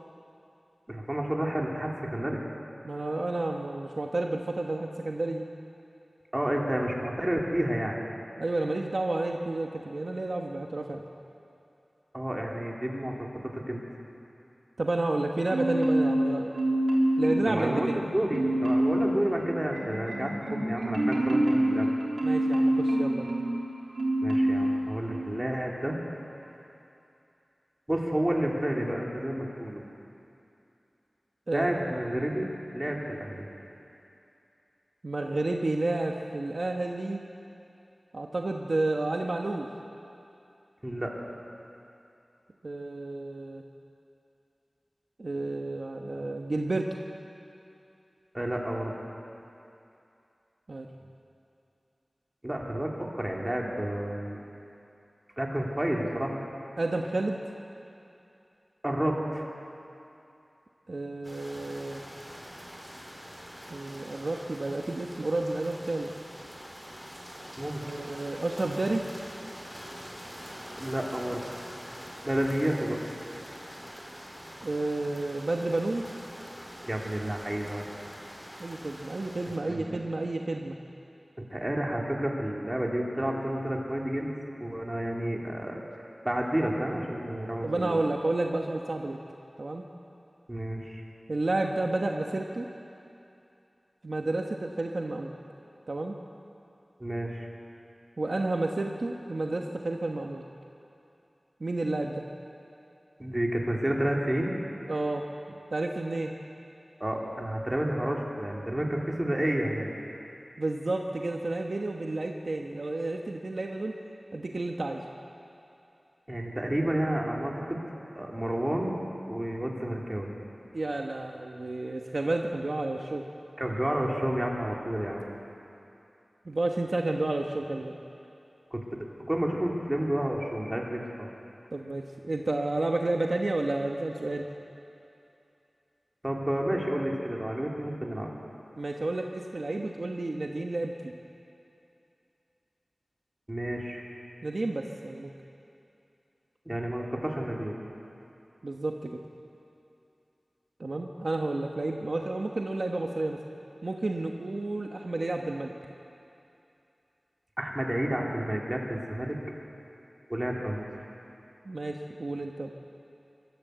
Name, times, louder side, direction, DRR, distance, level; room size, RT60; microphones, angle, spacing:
voice 1, 0.9-2.4 6.3-8.0 12.1-13.1 13.4-13.8 17.5-21.9 24.2-26.0 27.9-29.8 31.5-32.5 32.7-33.4 40.8-41.1 48.3-48.9 52.4-54.4 55.4-56.4 58.8-59.5 67.6-67.8 70.8-71.4 72.2-73.0 76.9-77.8 79.6-79.8 81.4-85.8 86.2-88.0 90.5-91.0 97.0-97.5 103.2-104.5 107.0-109.9 116.3-117.8 118.1-119.0 119.3-120.3 123.6-125.3 128.7-128.8 129.3-131.3 136.2-138.3 143.5-144.0 146.6-147.7 157.6-159.4 160.3-160.9, right 1 dB, 20° right, -1 dB, 3.2 m, -30 dB
voice 2, 2.8-5.4 8.4-11.0 14.8-16.5 17.2-17.9 22.2-23.3 31.5-31.7 35.0-37.2 38.1-39.7 42.6-43.6 45.2-47.0 50.7-50.9 56.8-57.4 60.9-62.0 63.7-66.1 67.8-69.0 74.6-76.0 78.6-80.8 87.6-89.2 89.6-89.8 91.3-92.7 94.0-95.3 95.9-96.1 98.2-100.4 101.6-102.2 104.9-106.3 110.6-113.9 114.3-115.0 120.7-123.2 126.4-128.0 131.7-134.5 138.8-141.1 144.4-145.3 148.6-149.2 150.8-153.4 153.8-155.7 161.6-162.7, right 2 dB, 70° right, 2 dB, 1.2 m, -31 dB
Marimba xylophone, 15.5-16.3 16.5-18.0 18.3-19.0 19.4-23.6 24.0-24.7 25.1-25.3, right 1 dB, 85° right, 3.6 m, -26 dB
sound 1, 61.2-79.6, equal, 5° left, 4.3 m, -45 dB
23.5 x 14.0 x 8.1 m, 2.7 s
wide cardioid pair, 55°, 0 cm